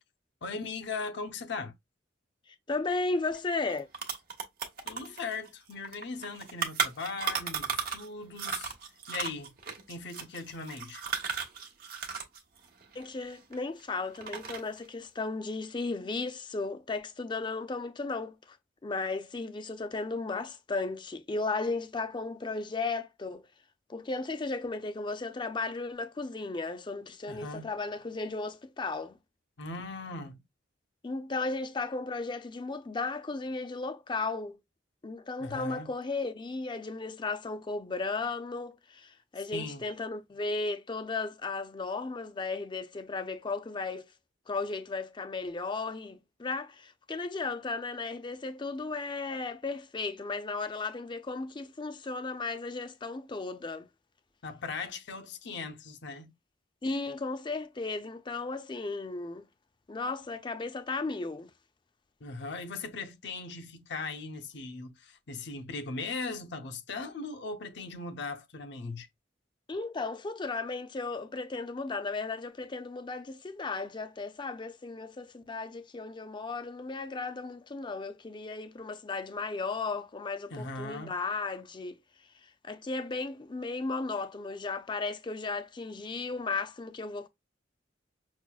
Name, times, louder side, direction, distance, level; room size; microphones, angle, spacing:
voice 1, 0.4-1.7 4.8-8.7 9.1-9.5 9.9-11.0 27.3-27.7 29.6-30.4 35.4-35.9 39.5-39.8 54.4-56.3 62.2-69.1 80.5-81.2, left 3 dB, 65° left, 0.7 m, -39 dB
voice 2, 2.5-3.9 12.9-18.6 18.8-23.5 23.9-29.2 31.0-34.6 35.0-44.1 44.5-53.9 56.8-59.5 59.9-61.5 69.7-82.0 82.4-87.3, left 3 dB, 25° left, 0.4 m, -35 dB
sound 1, 3.3-3.4 3.7-8.1 8.4-12.4 12.6-13.8 14.2-14.8, right 6 dB, 55° right, 1.0 m, -34 dB
6.0 x 2.0 x 2.3 m
head